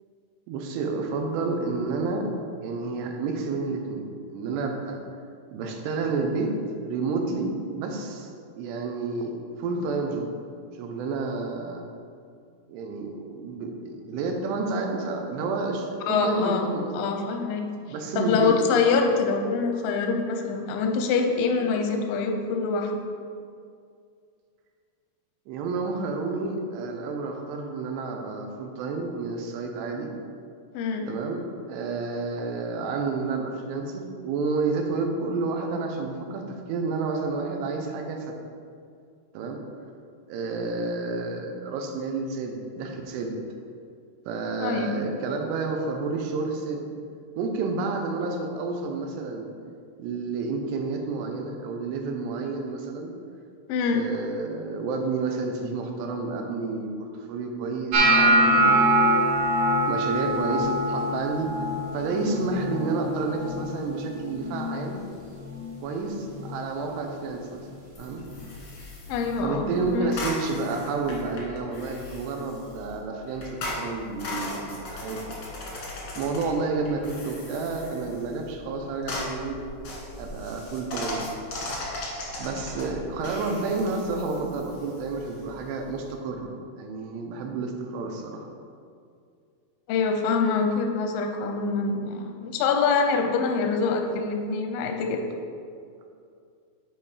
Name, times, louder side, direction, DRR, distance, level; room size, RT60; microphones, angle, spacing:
voice 1, 0.5-2.3 2.6-5.0 5.5-8.3 8.6-10.3 10.8-11.9 12.7-17.0 17.9-18.6 19.1-19.2 25.5-30.1 31.1-38.3 39.3-39.6 40.3-43.4 44.3-46.9 47.4-49.5 50.0-53.1 53.9-59.2 59.9-61.7 61.9-65.0 65.8-67.7 68.0-68.2 69.4-75.2 76.2-79.6 80.2-81.4 82.4-86.5 86.8-88.5, right 3 dB, 85° right, 3 dB, 3.0 m, -30 dB
voice 2, 16.1-16.6 16.9-17.7 18.2-22.9 30.7-31.1 44.6-45.0 53.7-54.0 69.1-70.1 89.9-95.2, left 4 dB, 80° left, 3 dB, 2.1 m, -25 dB
sound 1, 57.9-64.0 64.3-64.8 65.2-65.7 66.3-66.5 68.3-68.4, right 1 dB, 60° right, 2.4 m, -24 dB
sound 2, 67.9-86.2, left 2 dB, 60° left, 1.6 m, -38 dB
9.5 x 4.4 x 4.9 m, 2.3 s
omnidirectional pair, 4.8 m